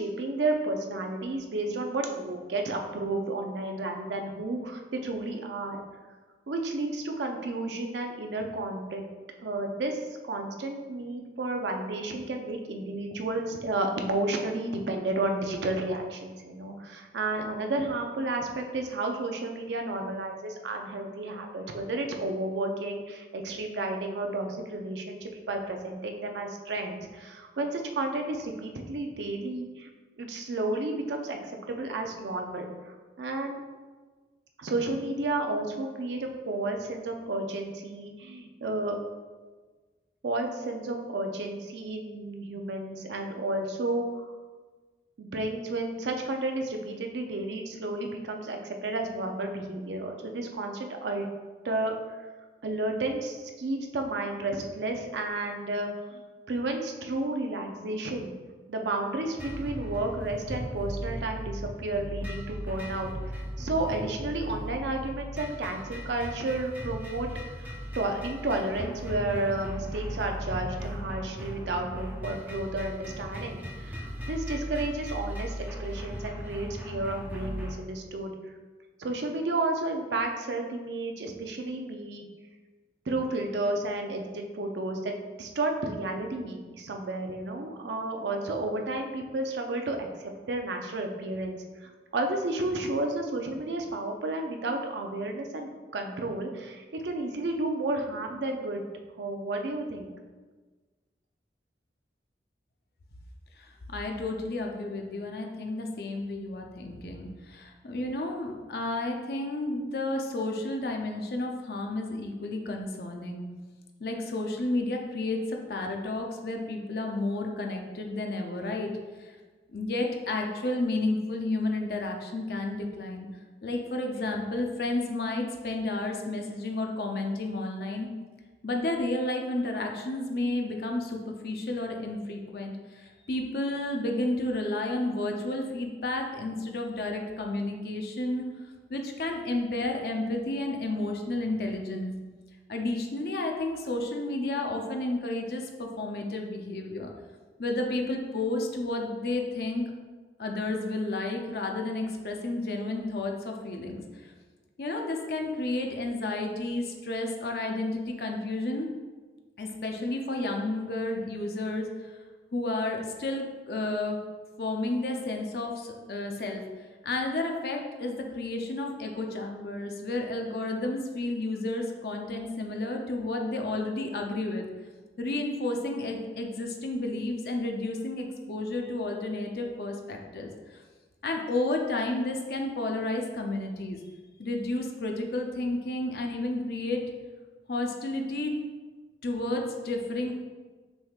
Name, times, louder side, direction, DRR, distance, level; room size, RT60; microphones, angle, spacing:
voice 1, 0.0-5.8 6.5-9.0 9.4-29.9 30.2-33.6 34.6-39.0 40.2-44.3 45.2-51.3 51.6-51.9 52.6-56.2 56.5-58.3 58.7-63.1 63.6-67.3 67.6-78.4 79.0-82.3 83.1-90.1 90.5-98.8 99.2-100.1, right 2 dB, 85° right, 3 dB, 0.5 m, -32 dB
sound 1, 59.4-77.7, equal, 10° right, 0.6 m, -37 dB
voice 2, 103.6-113.4 114.0-118.9 119.2-119.3 119.7-123.3 123.6-128.1 128.6-138.5 138.9-142.1 142.7-147.1 147.6-149.9 150.4-154.3 154.8-158.9 159.6-162.1 162.5-164.2 164.6-166.6 167.0-174.7 175.2-180.8 181.2-184.0 184.4-187.0 187.7-188.6 189.2-190.3, left 2 dB, 60° left, 2 dB, 0.5 m, -31 dB
6.1 x 3.5 x 2.4 m, 1.3 s
head